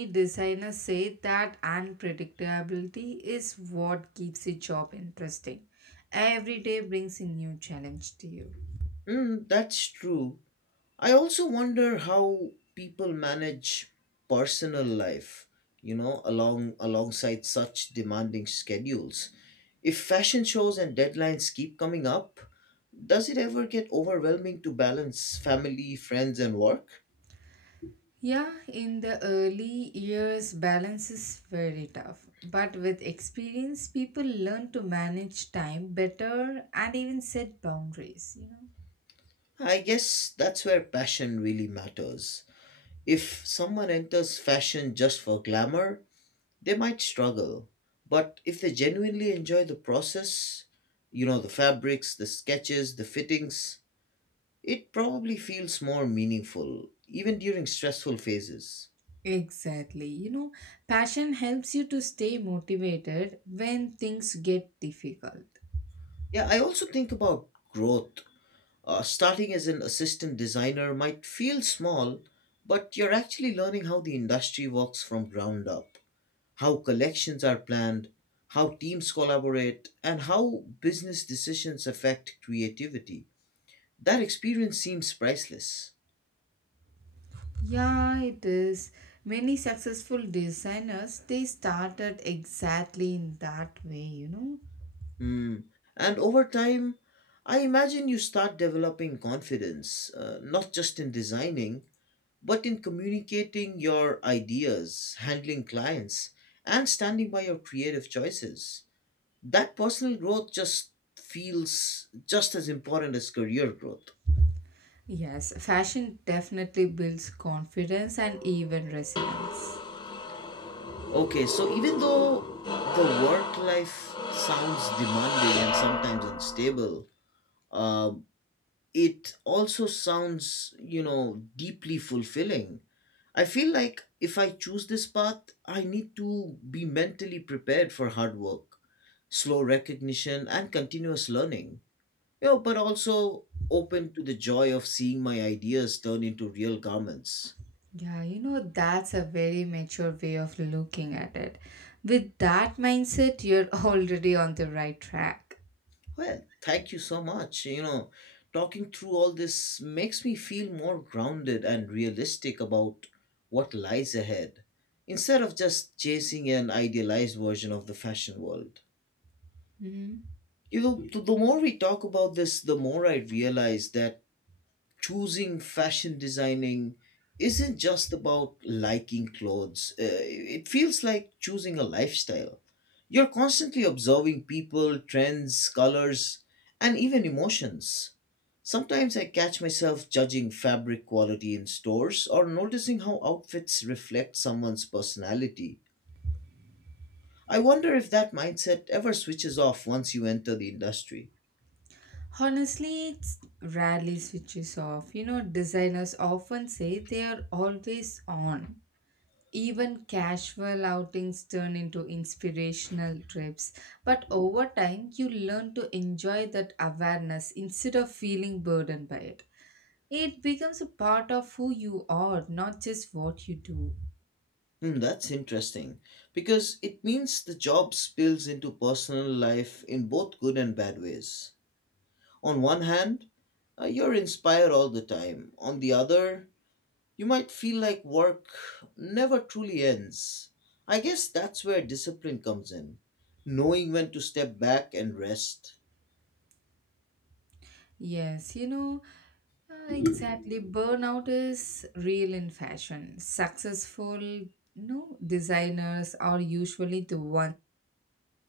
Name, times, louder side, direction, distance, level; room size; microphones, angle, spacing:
voice 1, 0.0-8.5 28.2-32.1 32.4-38.7 59.2-65.3 87.3-94.6 114.3-114.5 115.1-119.7 147.9-155.4 169.8-170.2 196.2-196.3 202.1-203.3 203.6-208.7 209.5-219.3 220.1-223.9 247.7-249.2 249.7-254.5 254.8-257.5, right 2 dB, 55° right, 0.7 m, -30 dB
voice 2, 9.1-10.4 11.0-12.5 12.8-13.8 14.3-15.4 15.8-19.3 19.8-22.4 22.9-26.8 27.8-27.9 39.6-42.7 43.1-46.0 46.6-47.6 48.1-50.6 51.1-53.8 54.6-58.8 66.3-67.4 67.7-68.1 68.9-72.2 72.7-75.8 76.6-78.1 78.5-79.8 80.0-82.2 82.5-83.2 84.1-85.9 95.2-95.6 96.0-96.9 97.5-101.8 102.4-106.3 106.6-108.8 109.4-110.8 111.3-114.0 121.1-122.4 122.8-127.0 127.7-128.2 128.9-132.8 133.3-133.9 134.2-135.4 135.7-138.6 139.3-141.8 142.4-143.4 143.7-147.5 156.2-162.9 163.5-164.5 165.1-168.7 170.7-174.2 175.0-176.9 177.4-182.5 183.1-186.4 186.8-188.1 188.6-195.7 197.5-201.3 224.8-231.5 232.4-233.2 233.8-236.4 237.2-240.5 240.9-242.9 243.5-245.5 249.9-250.5, left 2 dB, 55° left, 0.7 m, -28 dB
sound 1, 118.2-126.8, left 3 dB, 25° left, 0.3 m, -32 dB
4.4 x 2.9 x 3.2 m
head